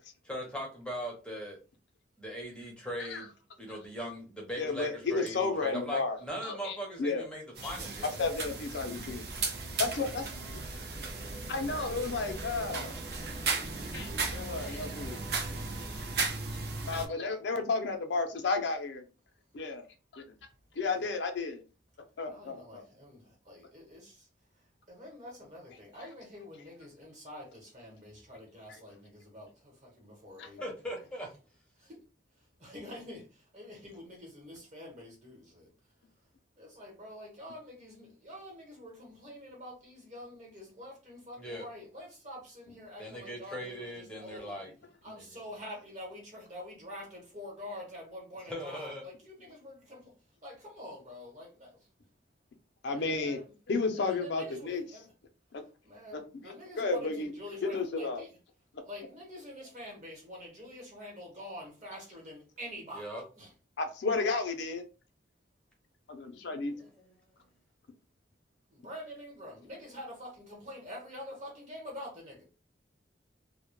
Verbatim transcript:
trying to talk about the the A D trade, you know, the young, the baby yeah, Lakers trade. Sober trade. I'm like, bar. none of the motherfuckers yeah. even made the finals. I've stepped in a few times with you. That's what, that's, I know, it was like, uh, uh but they, they were talking at the bar since I got here. Yeah. Yeah, I did, I did. I don't know, like, like it, it's, and then that's another thing. I even hate when niggas inside this fan base try to gaslight niggas about fucking before A D. Like, I hate, I hate when niggas in this fan base do shit. It's like, bro, like, y'all niggas, y'all niggas were complaining about these young niggas left and fucking yeah. right. Let's stop sitting here acting Then they like get traded, then they're like, I'm so happy that we tra- that we drafted four guards at one point in time. Like, you niggas were compl- like, come on, bro. Like, that. I mean, he was talking about the Knicks. Man, the niggas Go ahead, Boogie. Get this shit off. Like, niggas in this fan base wanted Julius Randle gone faster than anybody. Yeah. I swear to God we did. I'm going to try these. Brandon Ingram. Niggas had a fucking complaint every other fucking game about the nigga.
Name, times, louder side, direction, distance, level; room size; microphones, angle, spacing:
voice 1, 0.2-1.6 2.2-3.3 3.6-8.1 30.6-31.3 41.4-41.7 43.0-44.7 48.5-49.0 63.0-63.2 66.7-66.9, equal, 5° left, 0.5 m, -40 dB
voice 2, 4.6-7.2 7.6-7.7 8.2-9.3 9.8-10.3 11.0-11.1 11.5-12.9 13.9-14.1 14.3-15.2 16.8-19.0 19.5-19.8 20.1-20.2 20.8-21.6 22.2-22.8 30.4-30.5 52.8-53.4 53.7-54.8 55.5-55.6 56.1-56.2 56.8-57.3 57.6-58.2 63.8-64.8 66.1-66.7, left 3 dB, 70° left, 0.4 m, -32 dB
sound 1, 7.6-17.1, right 4 dB, 55° right, 0.5 m, -36 dB
voice 3, 22.2-24.3 24.9-31.1 31.8-32.0 32.4-35.7 36.6-44.6 45.0-50.1 50.4-51.9 52.9-53.6 53.9-55.1 55.8-58.3 58.8-63.5 66.8-66.9 68.7-72.4, left 1 dB, 40° right, 1.0 m, -47 dB
2.1 x 2.0 x 2.9 m
head